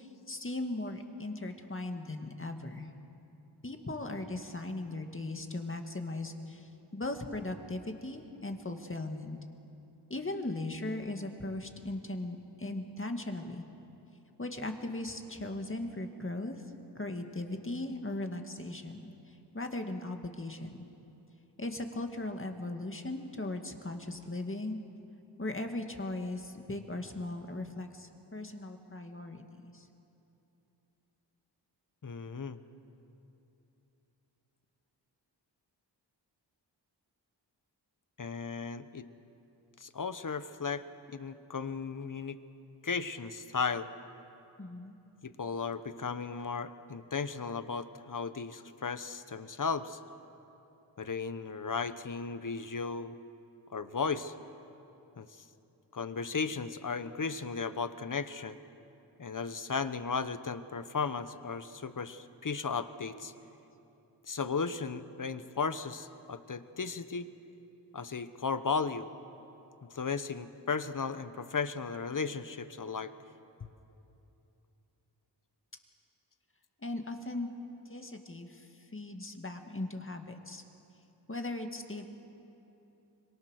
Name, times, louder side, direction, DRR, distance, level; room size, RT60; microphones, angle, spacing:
voice 1, 0.0-2.9 3.6-9.4 10.1-13.6 14.4-16.6 17.0-20.9 21.6-24.8 25.4-29.9 44.6-45.0 76.8-77.5 77.9-80.6 81.3-82.0, left 2 dB, 30° left, 5 dB, 2.2 m, -38 dB
voice 2, 32.0-32.6 38.2-39.0 39.8-40.8 41.1-42.4 42.8-43.9 45.2-50.0 51.0-53.2 53.7-54.3 55.2-55.4 55.9-58.6 59.2-63.3 64.3-67.3 67.9-69.1 69.9-73.1 73.6-73.7, left 5 dB, 45° left, 12 dB, 1.1 m, -35 dB
26.5 x 22.5 x 6.6 m, 2.9 s
cardioid pair, 50°, 43 cm